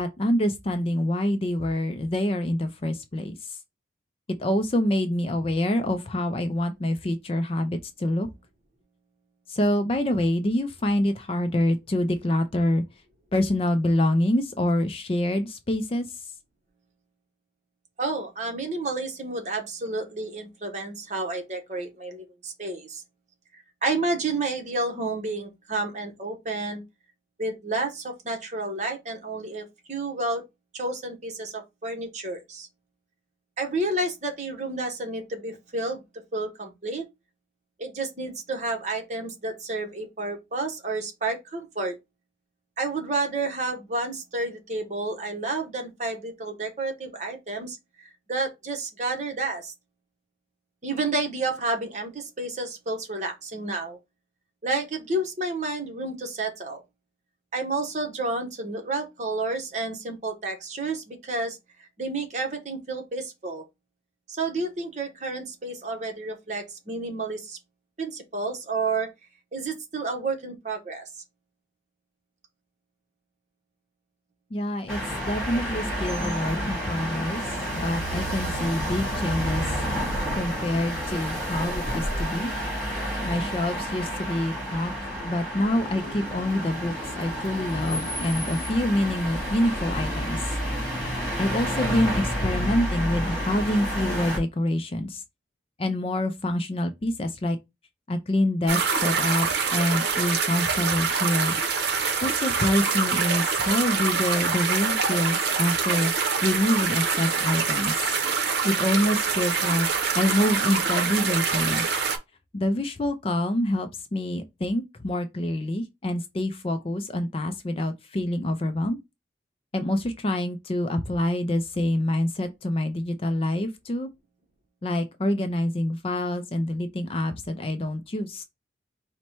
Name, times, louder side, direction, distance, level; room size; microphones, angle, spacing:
voice 1, 0.0-3.6 4.4-8.3 9.5-12.8 13.3-16.1 74.5-77.4 77.7-79.6 80.3-82.5 83.2-90.5 91.4-95.2 95.8-97.6 98.1-99.5 99.7-101.6 102.2-106.1 106.4-108.1 108.6-109.9 110.1-111.8 112.5-119.0 119.7-124.1 124.8-128.4, left 1 dB, 30° left, 0.4 m, -26 dB
voice 2, 18.0-23.0 23.5-26.8 27.4-30.4 30.7-32.7 33.6-36.0 36.3-37.0 37.8-42.0 42.8-49.7 50.8-54.0 54.6-56.8 57.5-61.6 62.0-63.6 64.3-67.6 68.0-69.1 69.5-71.0, right 2 dB, 40° right, 1.0 m, -30 dB
sound 1, 74.9-94.4, equal, 5° left, 2.1 m, -30 dB
sound 2, 98.7-112.2, right 5 dB, 65° right, 0.8 m, -25 dB
4.2 x 2.1 x 4.4 m
head